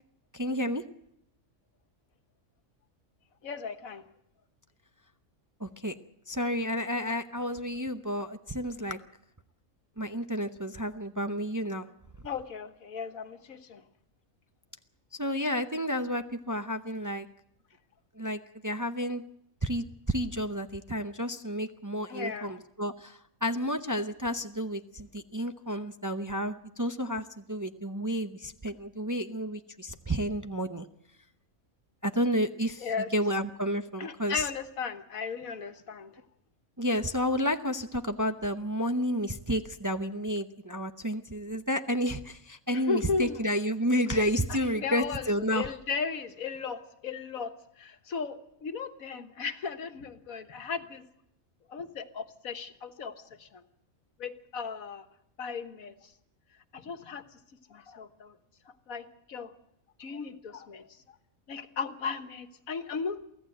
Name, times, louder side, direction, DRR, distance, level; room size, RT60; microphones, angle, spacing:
voice 1, 0.3-0.8 5.6-5.9 6.3-9.0 10.0-11.9 15.1-17.3 18.2-19.2 19.6-30.9 32.0-34.5 36.8-45.7, equal, 20° right, 7 dB, 0.6 m, -31 dB
voice 2, 3.4-4.0 12.2-13.8 22.1-22.6 32.8-33.1 34.0-36.1 42.7-43.4 44.5-47.5 47.8-51.0 51.7-53.1 53.4-53.6 54.2-55.0 55.4-55.9 56.7-57.2 57.7-58.4 58.9-59.5 60.0-60.8 61.5-63.3, left 5 dB, 90° left, 9 dB, 1.7 m, -36 dB
24.0 x 15.5 x 7.8 m, 0.75 s
omnidirectional pair, 1.4 m